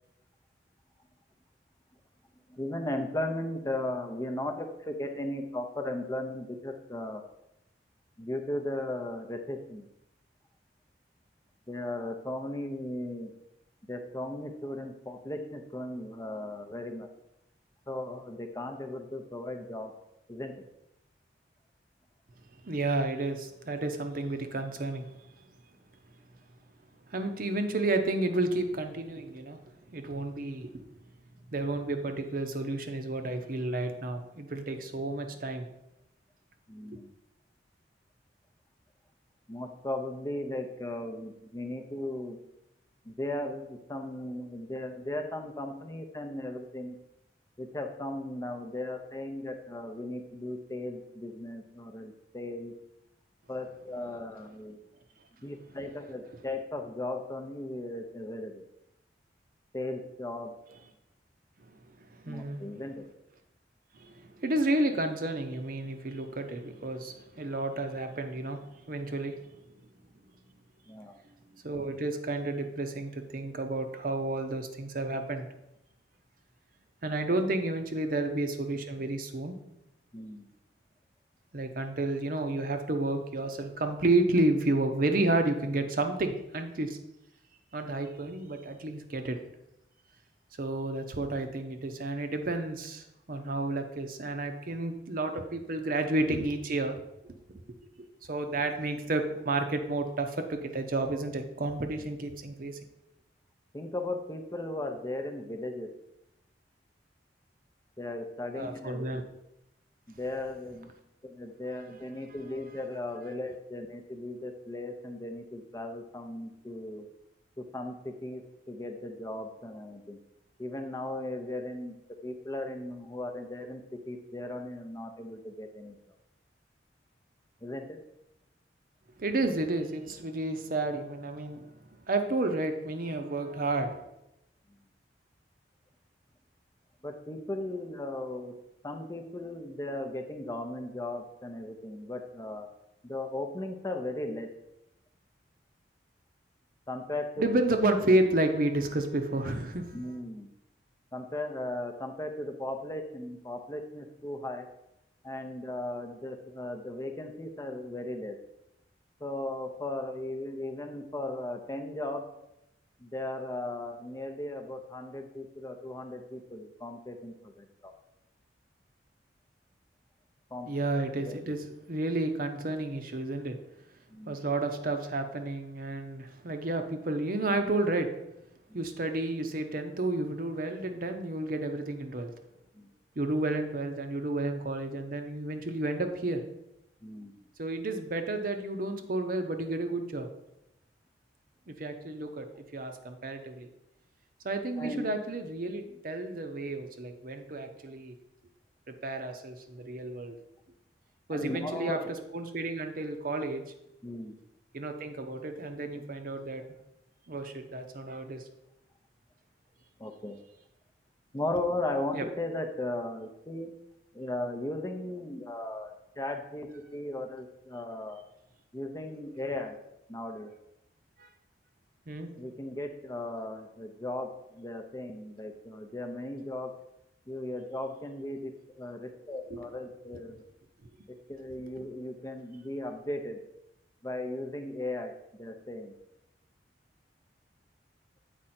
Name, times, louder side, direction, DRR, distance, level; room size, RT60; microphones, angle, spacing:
voice 1, 2.5-7.3 8.2-9.9 11.7-13.3 13.9-17.1 17.9-19.9 20.3-20.5 36.7-37.1 39.5-42.4 43.1-47.0 47.6-52.7 53.5-54.8 55.4-58.6 59.7-60.5 62.3-63.1 70.9-71.2 80.1-80.5 103.7-105.9 108.0-109.2 110.2-110.9 111.2-117.1 117.6-118.4 118.7-120.2 120.6-125.9 127.6-128.0 137.0-138.5 138.8-142.7 143.0-144.5 146.9-147.3 149.9-150.5 151.1-154.7 155.2-158.3 159.2-162.2 163.0-167.9 170.5-170.7 171.2-171.4 174.1-174.4 178.7-178.8 182.8-182.9 187.0-187.3 194.8-195.1 201.3-202.1 204.0-204.4 210.0-210.4 211.3-213.7 214.1-218.2 218.7-219.8 220.1-220.5 222.4-226.7 227.3-228.5 228.8-230.4 231.3-233.4 234.0-235.1 235.4-235.9, left 1 dB, 20° left, 5 dB, 0.6 m, -37 dB
voice 2, 22.6-25.1 27.1-29.6 29.9-30.9 31.5-35.7 62.2-62.6 64.0-69.4 71.5-75.5 77.0-79.5 81.5-87.0 87.7-89.4 90.6-97.0 98.3-102.8 108.5-109.3 129.2-131.6 132.1-134.1 147.4-150.0 170.7-171.6 171.9-173.6 174.3-178.1 178.7-182.3 183.2-186.4 187.6-190.3 191.7-192.5 192.7-193.7 194.4-198.1 198.9-200.4 201.3-202.0 202.3-203.6 204.7-206.6 207.3-208.4 212.1-212.2 221.2-221.3 222.1-222.3 229.5-229.6, right 2 dB, 50° right, 6 dB, 0.7 m, -31 dB
7.7 x 4.8 x 4.2 m, 0.85 s
head